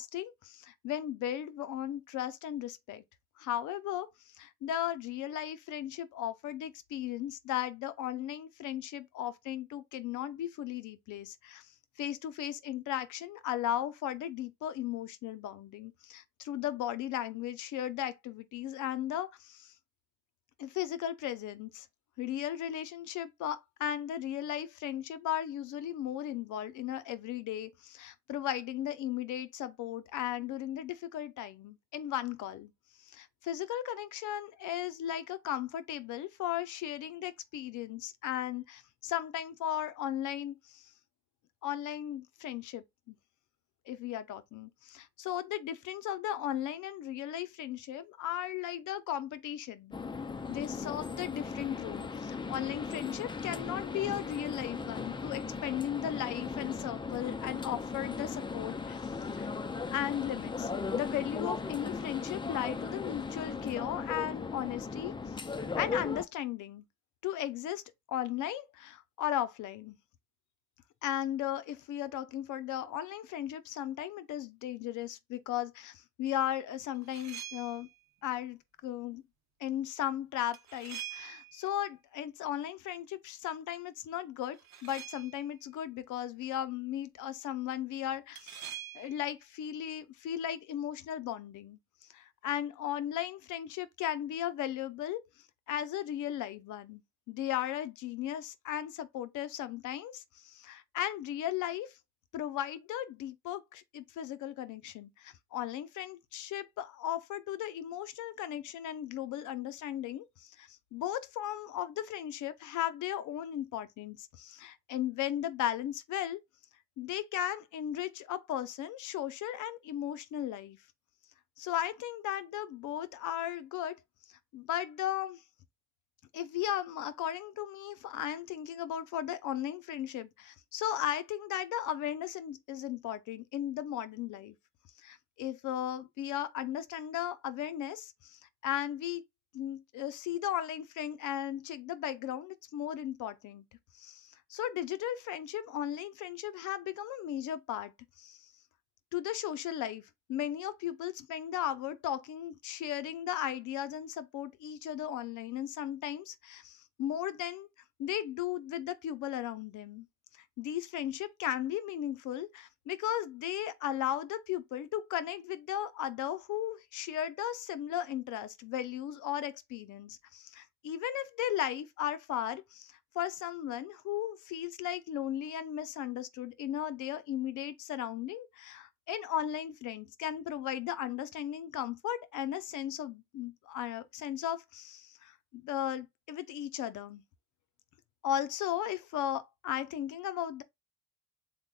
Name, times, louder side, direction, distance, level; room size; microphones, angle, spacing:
voice 1, 0.0-3.0 3.4-4.1 4.4-11.7 12.0-19.7 20.6-21.9 22.2-32.7 33.1-40.9 41.6-43.2 43.9-49.9 50.5-59.0 59.3-59.5 59.9-65.5 65.8-66.8 67.2-67.8 68.1-70.0 71.0-77.9 78.2-79.2 79.6-91.8 92.1-95.2 95.7-97.0 97.3-101.9 102.3-116.4 117.0-120.8 121.6-124.0 124.5-125.4 126.3-134.6 135.0-139.2 139.5-143.6 144.0-147.9 148.2-148.5 149.1-157.7 158.0-160.1 160.6-187.2 188.2-190.6, left 11 dB, 75° left, 0.5 m, -36 dB
sound 1, 49.9-66.2, left 5 dB, 15° left, 0.3 m, -37 dB
sound 2, 76.9-78.0 80.5-81.7 84.5-85.5 88.4-89.3, right 10 dB, 65° right, 0.8 m, -45 dB
3.5 x 2.1 x 3.7 m
cardioid pair, 70°, 31 cm